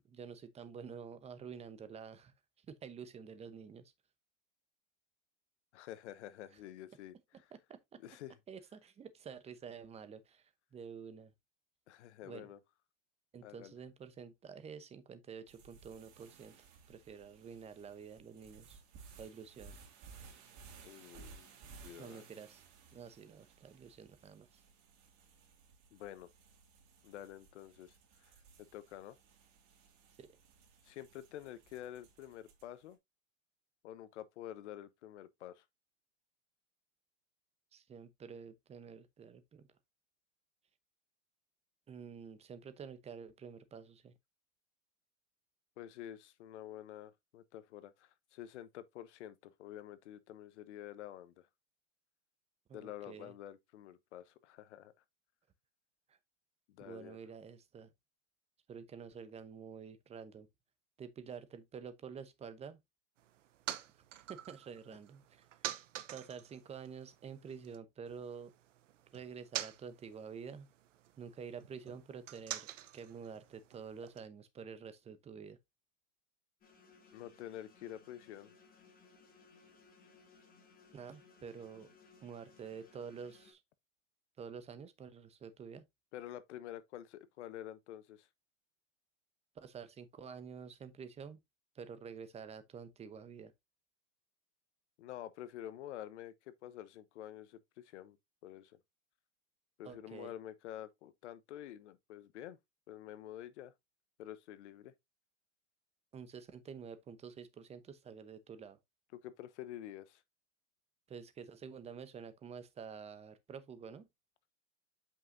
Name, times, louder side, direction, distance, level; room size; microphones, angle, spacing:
voice 1, 0.0-3.9 7.5-8.0 8.5-11.3 12.2-12.5 13.3-16.5 16.9-18.8 19.2-19.8 22.0-22.6 22.9-24.6 30.2-30.3 37.7-39.7 41.9-44.1 52.7-53.3 56.1-56.2 56.8-57.9 58.7-60.5 61.0-62.8 64.3-65.5 66.1-68.5 69.1-70.7 71.2-72.7 72.9-75.6 80.9-81.9 82.2-83.6 84.4-85.8 89.5-91.4 91.7-93.5 99.8-100.3 106.1-108.8 111.1-114.1, right 6 dB, 15° right, 0.9 m, -49 dB
voice 2, 5.7-7.1 8.0-8.4 11.9-12.6 13.4-13.8 20.8-21.5 21.8-22.3 25.9-26.3 27.0-27.9 28.2-28.3 28.6-29.2 30.8-33.0 33.8-35.6 45.8-51.5 52.7-54.9 56.7-57.2 64.9-65.0 77.1-78.5 86.1-88.3 95.0-98.2 98.4-98.8 99.8-102.6 102.9-103.7 104.2-104.9 109.1-110.2, left 12 dB, 70° left, 1.1 m, -48 dB
sound 1, 15.5-32.8, right 5 dB, 50° right, 2.6 m, -59 dB
sound 2, 63.2-67.8 68.1-74.2, right 12 dB, 80° right, 0.9 m, -47 dB
sound 3, 76.6-83.5, left 4 dB, 25° left, 2.4 m, -63 dB
7.6 x 5.8 x 2.7 m
hypercardioid pair, 125°, 36 cm